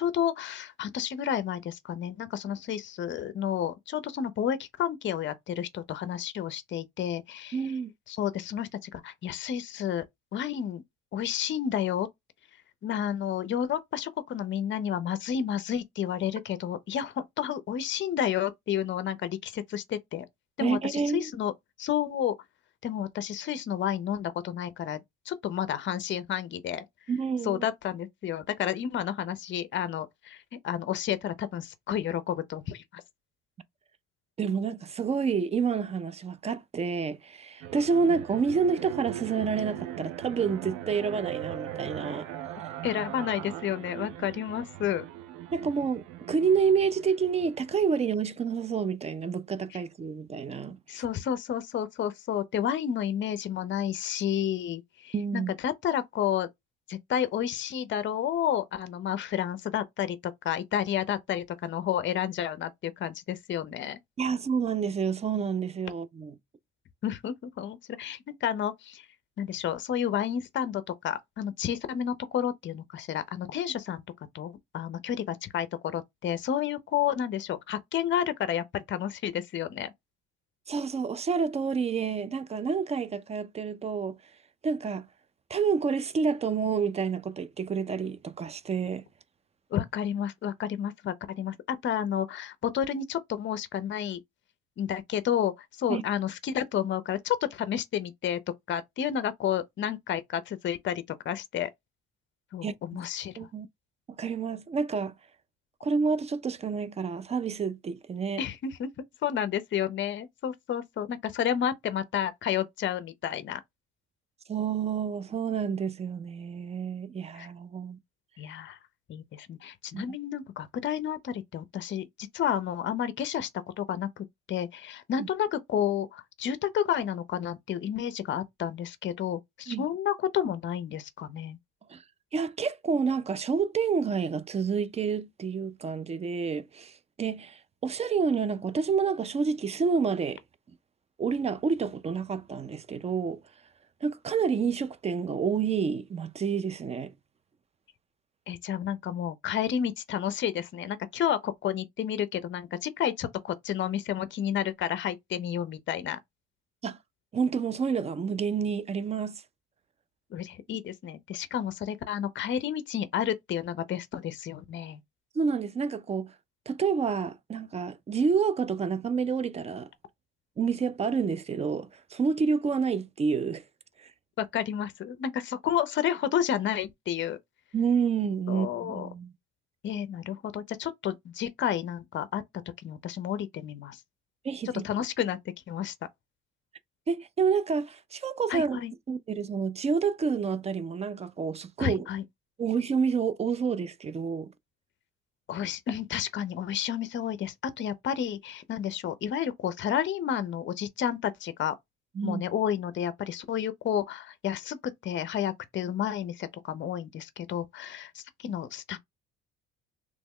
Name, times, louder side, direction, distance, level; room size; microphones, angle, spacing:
voice 1, 0.0-7.6 8.1-10.0 10.3-10.8 11.1-12.1 12.8-20.2 20.6-21.5 21.8-22.3 22.8-26.9 27.4-33.0 42.8-45.0 49.7-49.8 50.9-56.5 56.9-64.0 67.0-69.1 69.4-74.0 74.3-75.7 75.9-79.9 89.7-94.2 94.8-98.4 98.7-101.7 102.5-103.5 108.4-108.9 109.2-113.6 117.3-117.5 118.4-118.8 119.1-123.5 123.8-131.6 148.5-156.2 160.3-165.0 174.4-177.4 178.5-179.1 179.8-182.4 182.8-184.0 184.8-185.4 185.7-185.9 188.5-188.9 191.8-192.2 195.5-201.8 202.2-204.8 205.0-209.0, left 9 dB, 40° left, 0.5 m, -31 dB
voice 2, 7.5-7.9 20.6-21.3 27.1-27.6 34.4-42.3 45.5-51.0 55.1-55.5 64.2-66.3 80.7-84.2 84.6-85.1 85.5-89.0 95.9-96.0 102.6-102.7 103.4-103.7 104.1-105.1 105.8-108.4 114.5-118.0 119.9-120.0 125.2-125.3 129.7-129.9 131.9-132.0 132.3-140.4 141.2-143.4 144.0-147.1 156.8-157.0 157.3-159.4 165.4-166.3 166.7-169.9 170.6-173.6 174.0-174.1 177.7-179.3 184.4-184.8 187.1-188.8 189.1-192.1 192.6-194.5 202.2-202.4, right 6 dB, 20° right, 0.3 m, -29 dB
sound 1, 37.6-48.1, right 13 dB, 85° right, 0.5 m, -40 dB
3.0 x 2.1 x 3.5 m
supercardioid pair, 75°, 31 cm